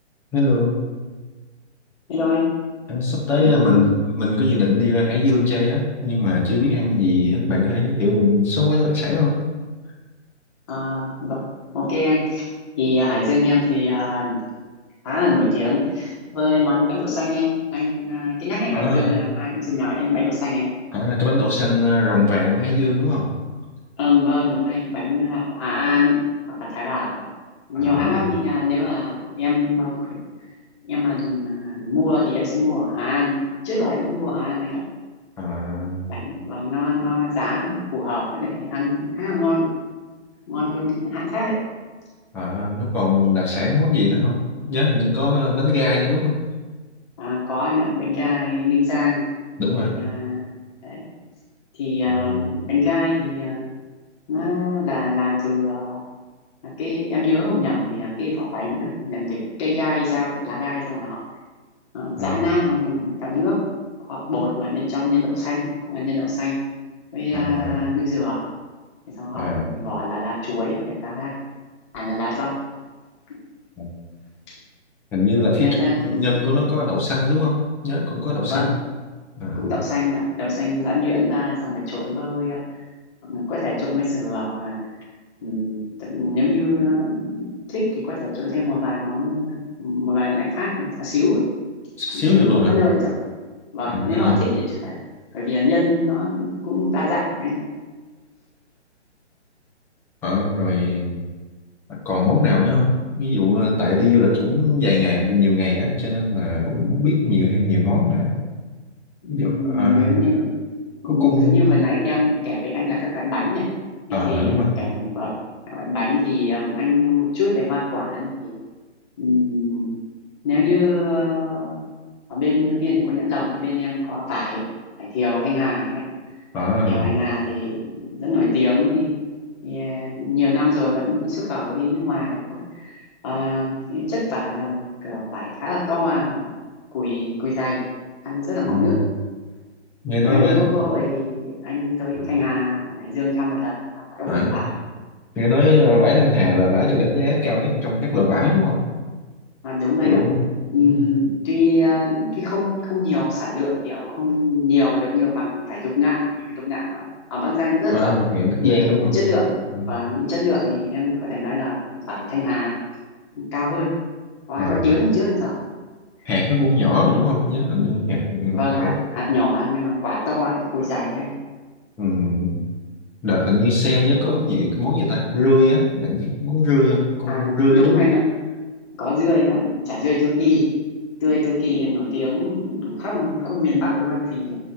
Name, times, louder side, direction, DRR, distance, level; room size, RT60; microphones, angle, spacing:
voice 1, 0.3-0.8 2.9-9.3 18.7-19.2 20.9-23.3 27.7-28.3 35.4-36.1 42.3-44.4 44.6-46.4 49.6-50.1 52.1-52.4 62.2-62.4 67.3-67.8 69.3-69.7 73.8-73.9 75.1-78.7 79.4-79.7 92.0-92.7 93.9-94.4 100.2-101.1 101.9-102.9 103.2-108.3 109.3-110.1 111.0-111.7 114.1-114.7 126.5-127.1 138.7-139.0 140.0-140.7 144.3-144.6 145.3-148.8 150.0-150.4 150.8-151.1 157.9-159.2 159.7-159.9 164.6-164.9 166.2-168.9 172.0-172.5 173.2-178.0, left 3 dB, 5° left, -7 dB, 0.8 m, -20 dB
voice 2, 2.1-2.4 3.4-3.9 10.7-11.4 11.7-12.4 12.8-14.4 15.0-20.7 24.0-26.2 26.5-27.2 27.7-30.1 30.8-34.8 36.1-39.7 40.5-41.6 47.2-49.2 49.8-50.4 50.8-51.0 51.7-53.6 54.3-56.0 56.6-61.2 61.9-63.6 64.1-66.5 67.1-68.4 69.2-71.4 71.9-72.5 75.6-76.3 78.4-78.7 79.5-82.6 83.3-84.8 85.4-91.4 92.1-93.1 93.7-95.0 95.3-97.6 109.2-110.5 111.0-113.7 114.1-115.3 115.7-118.5 119.2-119.9 120.4-121.8 122.3-124.6 125.0-126.0 126.8-129.1 129.6-136.5 136.9-137.8 138.2-139.0 140.3-144.8 149.6-150.2 150.7-158.1 158.6-162.7 163.3-163.9 164.5-165.6 167.0-167.2 168.5-171.3 177.3-178.2 179.0-180.7 181.2-184.6, left 3 dB, 25° left, -7 dB, 1.3 m, -23 dB
7.4 x 3.3 x 4.3 m, 1.3 s
figure-of-eight pair, 135°, 36 cm